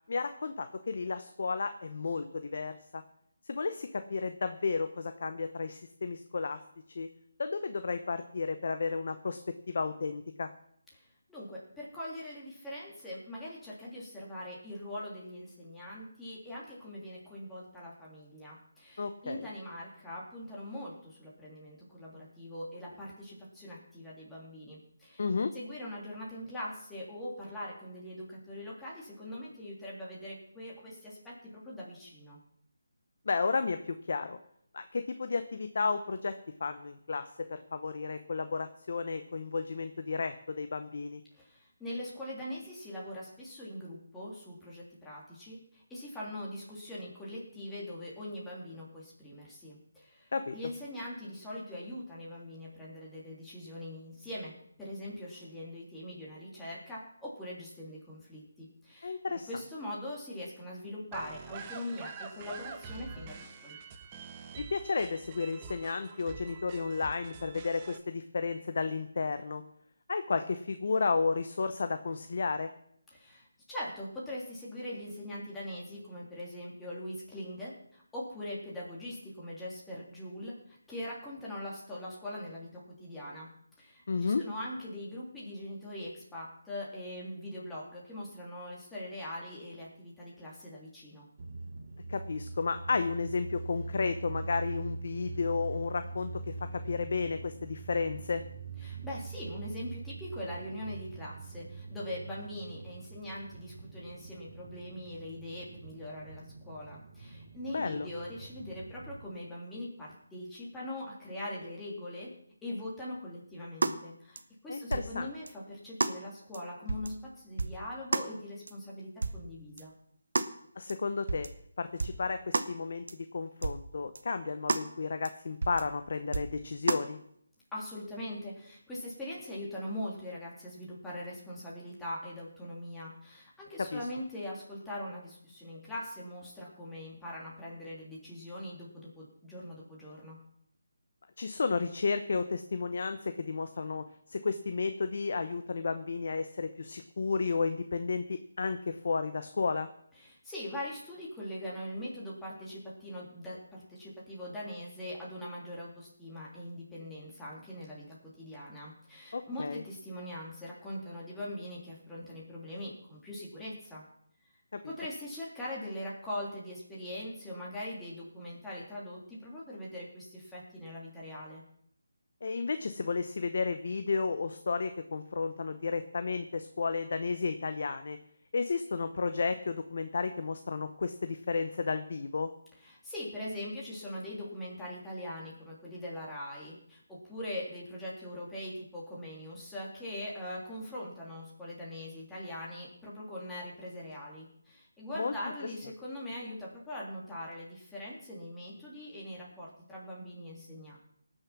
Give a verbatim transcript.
Mi ha raccontato che lì la scuola è molto diversa. Se volessi capire davvero cosa cambia tra i sistemi scolastici, da dove dovrei partire per avere una prospettiva autentica? Dunque, per cogliere le differenze, magari cerca di osservare il ruolo degli insegnanti e anche come viene coinvolta la famiglia. Ok, In Danimarca puntano molto sull'apprendimento collaborativo e la partecipazione attiva dei bambini. mhm, Seguire una giornata in classe o parlare con degli educatori locali, secondo me ti aiuterebbe a vedere que- questi aspetti proprio da vicino. beh, ora mi è più chiaro. Ma che tipo di attività o progetti fanno in classe per favorire collaborazione e coinvolgimento diretto dei bambini? Nelle scuole danesi si lavora spesso in gruppo su progetti pratici e si fanno discussioni collettive dove ogni bambino può esprimersi. Gli Capito? insegnanti di solito aiutano i bambini a prendere delle decisioni insieme, per esempio scegliendo i temi di una ricerca oppure gestendo i conflitti. È In questo interessante. modo si riescono a sviluppare autonomia e collaborazione fin da piccoli. Mi piacerebbe seguire insegnanti o genitori online per vedere queste differenze dall'interno. Hai qualche figura o risorsa da consigliare? Certo, potresti seguire gli insegnanti danesi come per esempio Louise Kling oppure pedagogisti come Jesper Juhl che raccontano la, sto- la scuola nella vita quotidiana. Ci sono Mhm. anche dei gruppi di genitori expat e videoblog che mostrano le storie reali e le attività di classe da vicino. Capisco, ma hai un esempio concreto, magari un video o un racconto che fa capire bene queste differenze? Beh sì, un esempio tipico è la riunione di classe, dove bambini e insegnanti discutono insieme i problemi e le idee per migliorare la scuola. Nei Bello. video riesci a vedere proprio come i bambini partecipano a creare le regole e votano collettivamente. E È questo secondo me interessante. fa percepire la scuola come uno spazio di dialogo e di responsabilità condivisa. Secondo te, partecipare a questi momenti di confronto cambia il modo in cui i ragazzi imparano a prendere decisioni? Assolutamente. Queste esperienze aiutano molto i ragazzi a sviluppare responsabilità ed autonomia. Anche Capisco. solamente ascoltare una discussione in classe mostra come imparano a prendere le decisioni dopo, dopo- giorno dopo giorno. Ma ci sono ricerche o testimonianze che dimostrano se questi metodi aiutano i bambini a essere più sicuri o indipendenti anche fuori da scuola? Sì, vari studi collegano il metodo partecipatino- da- partecipativo danese ad una maggiore autostima e indipendenza anche nella vita quotidiana. Ok, Molte testimonianze raccontano di bambini che affrontano i problemi con più sicurezza. capito. Potresti cercare delle raccolte di esperienze o magari dei documentari tradotti proprio per vedere questi effetti nella vita reale. E invece se volessi vedere video o storie che confrontano direttamente scuole danesi e italiane, esistono progetti o documentari che mostrano queste differenze dal vivo? Sì, per esempio ci sono dei documentari italiani come quelli della RAI, oppure dei progetti europei tipo Comenius che eh, confrontano scuole danesi e italiane proprio con riprese reali. E Molto guardarli, interessante. secondo me, aiuta proprio a notare le differenze nei metodi e nei rapporti tra bambini e insegnanti.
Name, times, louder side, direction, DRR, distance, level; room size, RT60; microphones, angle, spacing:
voice 1, 0.1-3.0 3.5-6.6 6.9-7.1 7.4-9.4 9.7-10.5 19.0-19.5 25.2-25.5 33.3-34.4 34.7-41.2 50.3-50.6 59.0-59.5 64.6-69.6 70.1-72.7 84.1-84.4 92.1-98.4 107.7-108.1 114.7-115.3 120.8-121.5 121.8-123.0 123.3-127.2 133.9-134.1 141.4-149.9 159.3-159.8 164.7-164.9 172.4-178.2 178.5-182.5 195.2-195.3, left 4 dB, 55° left, 9 dB, 0.8 m, -32 dB
voice 2, 10.9-25.2 25.5-32.4 41.3-54.5 54.8-63.3 63.6-63.8 73.1-83.5 83.8-91.2 98.8-112.3 112.6-119.9 127.7-140.4 150.2-164.0 164.8-171.6 182.8-201.0, left 1 dB, 5° left, -6 dB, 3.4 m, -42 dB
sound 1, 61.1-68.0, right 5 dB, 25° right, 1.1 m, -46 dB
sound 2, 91.4-109.2, right 3 dB, 45° right, 1.3 m, -43 dB
sound 3, 113.8-114.0 114.4-114.5 114.9-115.1 115.5-115.6 116.0-116.2 116.5-116.6 116.9-117.1 117.6-117.8 118.1-118.3 118.7-118.8 119.2-119.4 119.8-119.9 120.4-120.5 120.9-121.0 121.3-121.5 122.0-122.2 122.5-122.7 123.1-123.2 123.6-123.8 124.2-124.3 124.7-124.9 125.3-125.4 125.6-125.9 126.3-126.5 126.9-127.0, right 3 dB, 65° right, 1.1 m, -31 dB
19.0 x 6.7 x 6.0 m, 0.70 s
figure-of-eight pair, 160°, 0 cm